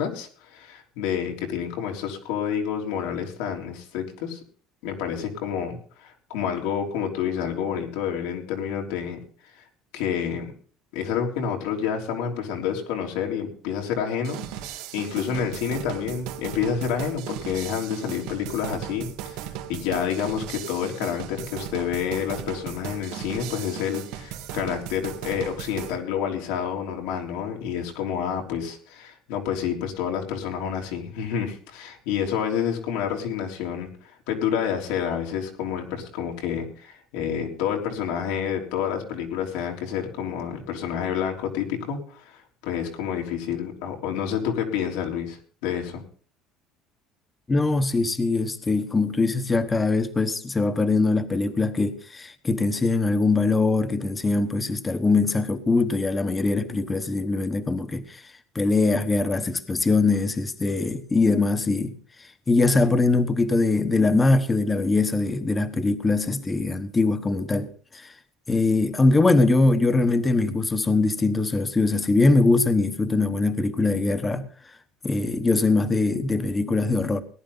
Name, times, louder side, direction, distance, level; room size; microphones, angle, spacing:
voice 1, 0.0-4.4 4.8-9.2 9.6-9.7 9.9-10.5 10.9-46.0, left 8 dB, 90° left, 3.6 m, -29 dB
sound 1, 14.2-26.0, right 11 dB, 80° right, 1.8 m, -37 dB
voice 2, 47.5-58.2 58.5-61.9 62.5-68.1 68.5-74.4 75.0-77.2, left 3 dB, 15° left, 1.1 m, -22 dB
18.0 x 11.0 x 3.9 m
cardioid pair, 145°, 0 cm